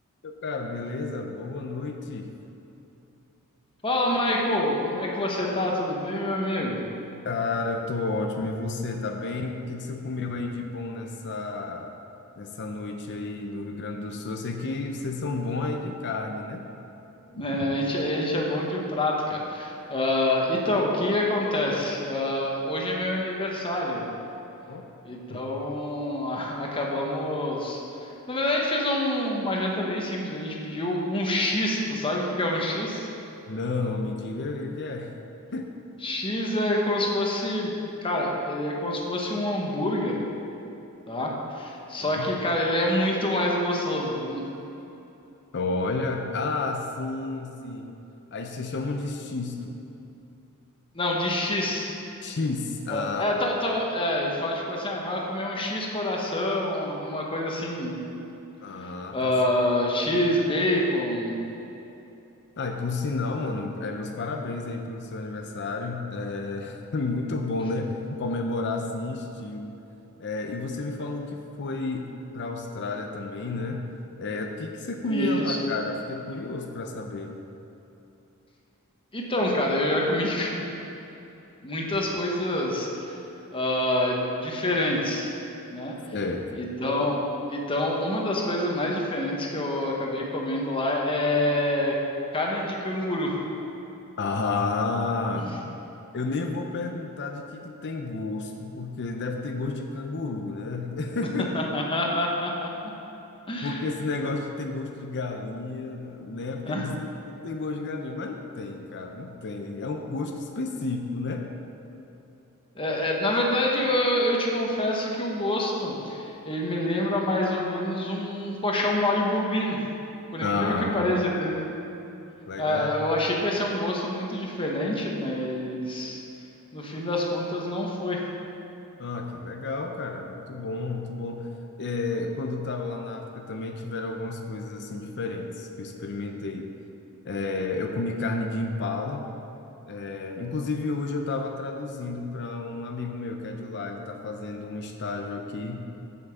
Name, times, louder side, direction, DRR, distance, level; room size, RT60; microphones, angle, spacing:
voice 1, 0.2-2.3 7.2-11.9 12.4-16.6 17.4-17.6 24.7-24.8 25.3-25.4 33.5-35.1 35.5-35.7 42.0-42.3 45.5-47.9 48.3-49.8 52.2-53.5 58.6-59.4 62.6-69.8 70.2-73.9 74.2-77.4 86.1-86.5 94.2-95.5 96.1-101.5 103.6-107.0 107.3-111.5 120.4-121.3 122.5-123.0 129.0-131.5 131.8-136.7 137.2-139.3 139.9-145.8, left 3 dB, 55° left, 4 dB, 0.6 m, -31 dB
voice 2, 3.8-6.8 17.3-24.1 25.0-33.1 36.0-37.7 38.0-40.2 41.1-44.5 50.9-51.9 52.9-58.0 58.8-61.4 75.1-75.7 79.1-80.6 81.6-83.2 83.5-85.3 85.7-86.1 86.6-87.2 87.5-92.0 92.3-93.3 95.4-95.6 101.5-102.7 103.5-103.9 106.7-106.9 112.7-119.8 120.3-121.7 122.6-126.2 126.7-128.2, left 1 dB, 25° left, -1 dB, 1.2 m, -27 dB
7.7 x 5.7 x 7.2 m, 2.9 s
head